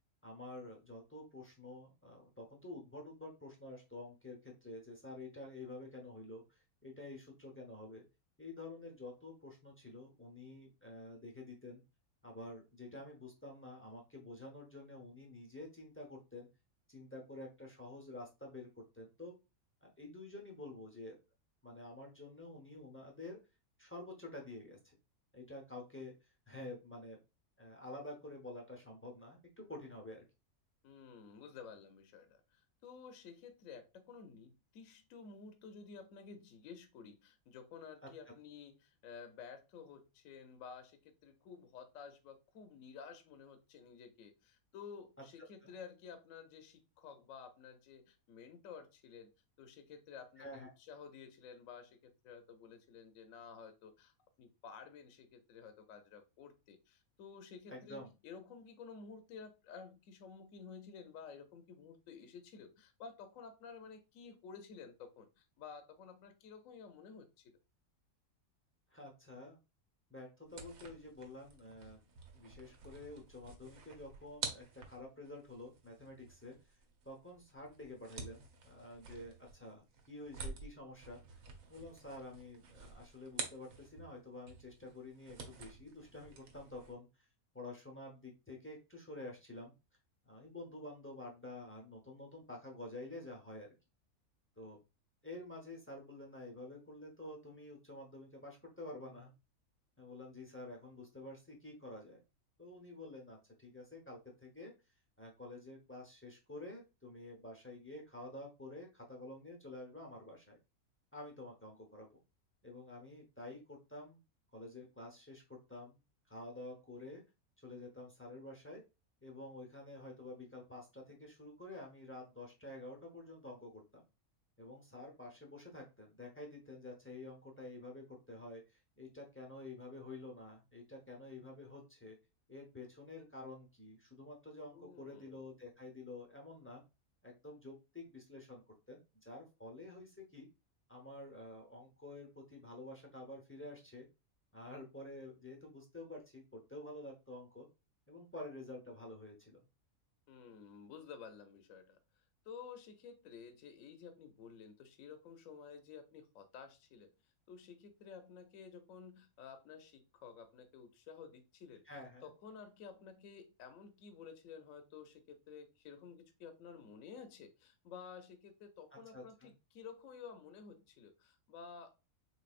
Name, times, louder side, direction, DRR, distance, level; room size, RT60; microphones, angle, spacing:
voice 1, 0.2-8.0 8.4-11.8 12.2-16.5 16.9-19.4 19.8-21.2 21.6-23.4 23.8-25.0 25.3-26.1 26.5-27.2 27.6-30.2 38.0-38.1 45.6-45.7 50.4-50.7 57.7-58.1 68.9-69.6 70.1-72.1 72.3-76.8 77.0-81.4 81.7-87.3 87.5-89.7 90.2-93.7 94.6-94.8 95.2-99.3 100.0-102.2 102.6-104.7 105.2-110.6 111.1-112.2 112.6-114.2 114.5-116.0 116.3-117.2 117.6-118.8 119.2-124.1 124.6-132.2 132.5-136.8 137.2-140.5 140.9-144.1 144.5-147.7 148.1-149.7 161.8-162.3 168.9-169.5, left 2 dB, 15° left, 0 dB, 0.5 m, -50 dB
voice 2, 30.8-49.3 49.6-67.5 134.7-135.4 150.3-152.0 152.5-157.1 157.5-161.8 162.2-171.9, left 6 dB, 70° left, 8 dB, 0.9 m, -53 dB
sound 1, 70.5-84.2 84.5-86.9, right 5 dB, 70° right, 1.2 m, -50 dB
4.0 x 3.1 x 2.4 m, 0.28 s
omnidirectional pair, 1.5 m